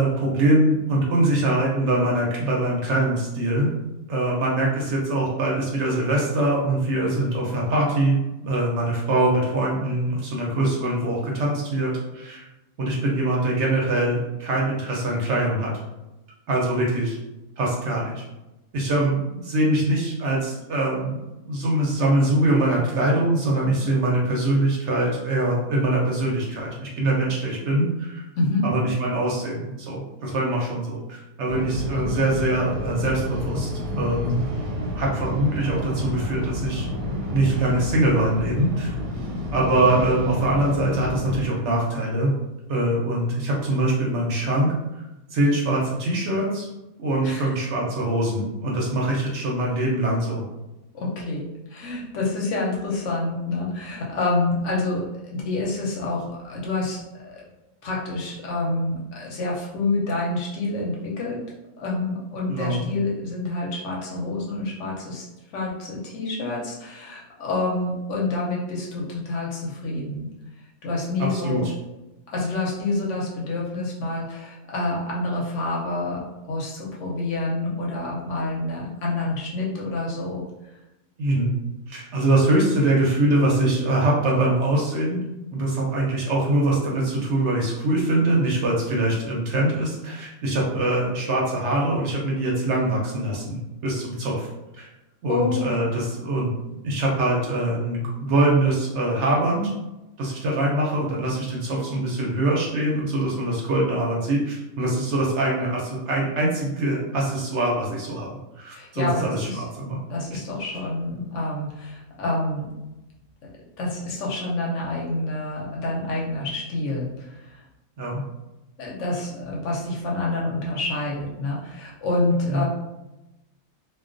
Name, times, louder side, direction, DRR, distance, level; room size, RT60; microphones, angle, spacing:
voice 1, 0.0-3.7 4.1-12.5 12.8-15.7 16.5-17.2 17.6-18.2 18.7-21.2 21.5-28.2 28.6-33.7 34.0-34.4 34.9-36.9 37.3-38.9 39.5-42.3 42.7-45.0 45.3-46.7 47.0-50.4 62.5-62.8 71.2-71.7 81.2-81.5 81.9-85.2 85.5-94.5 94.8-94.9 95.2-96.5 96.8-99.7 100.2-108.3 108.5-110.0 118.0-118.2 122.5-122.6, right 1 dB, 65° right, -3 dB, 0.8 m, -23 dB
voice 2, 28.3-28.7 47.2-47.5 50.9-57.4 57.8-61.4 61.8-65.2 65.5-70.3 70.8-71.7 72.3-76.2 76.5-80.4 95.3-95.6 96.0-96.1 108.7-109.6 110.1-112.7 113.8-117.6 118.8-122.6, left 2 dB, 70° left, -4 dB, 0.9 m, -27 dB
sound 1, 31.5-41.5, left 1 dB, 90° right, 1.1 m, -29 dB
2.2 x 2.2 x 2.4 m, 0.98 s
omnidirectional pair, 1.4 m